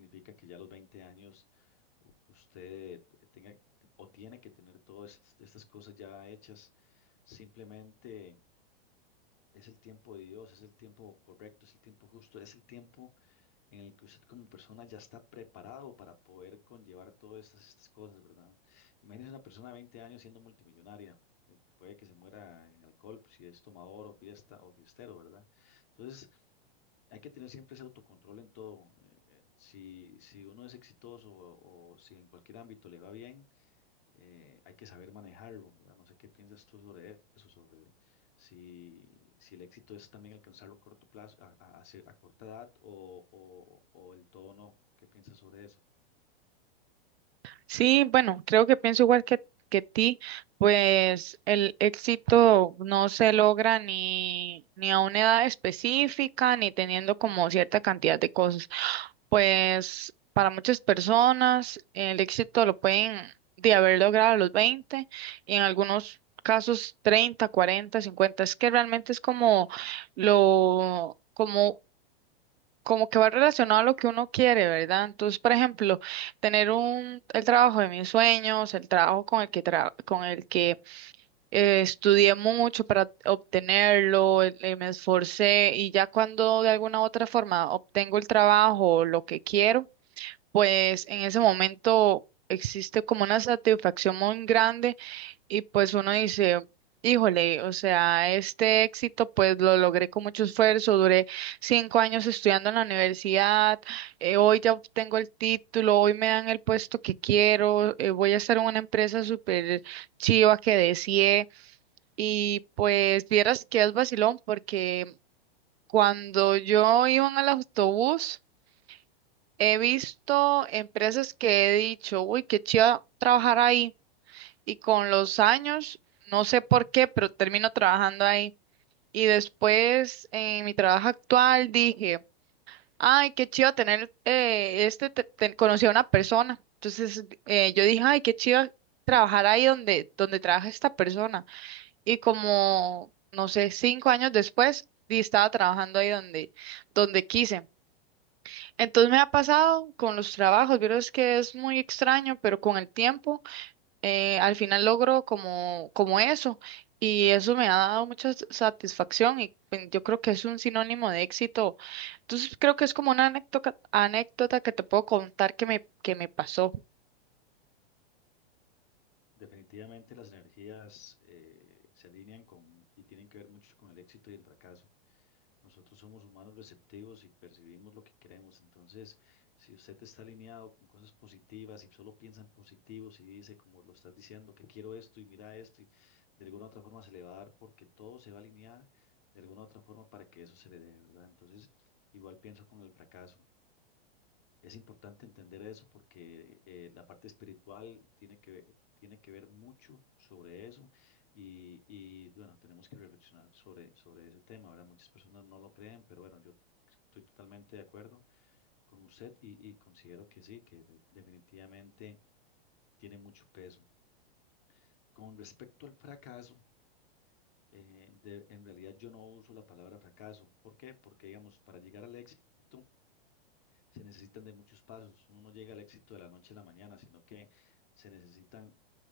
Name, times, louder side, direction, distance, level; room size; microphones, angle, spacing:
voice 1, 0.0-1.8 2.3-3.0 3.3-3.6 3.8-8.4 9.5-21.2 21.5-26.4 27.1-33.8 34.1-44.7 45.1-45.8 169.4-191.7 192.1-193.4 194.6-198.6 199.0-206.5 206.9-208.6 208.9-212.2 213.0-213.8 214.7-216.6 217.7-222.4 222.7-222.8 223.7-228.7, left 8 dB, 15° left, 0.3 m, -51 dB
voice 2, 47.4-49.4 49.7-60.1 60.4-66.2 66.4-71.1 71.4-71.7 72.9-81.1 81.5-89.9 90.2-92.2 92.5-96.7 97.0-111.5 112.2-115.1 115.9-118.4 118.9-119.0 119.6-123.9 124.3-126.0 126.3-128.5 129.1-132.2 132.7-135.1 135.4-136.6 136.8-138.7 139.1-143.1 143.3-144.8 145.1-147.6 148.5-153.7 154.0-164.6 164.9-166.7, right 12 dB, 80° right, 0.5 m, -25 dB
5.5 x 5.0 x 3.6 m
supercardioid pair, 160°, 31 cm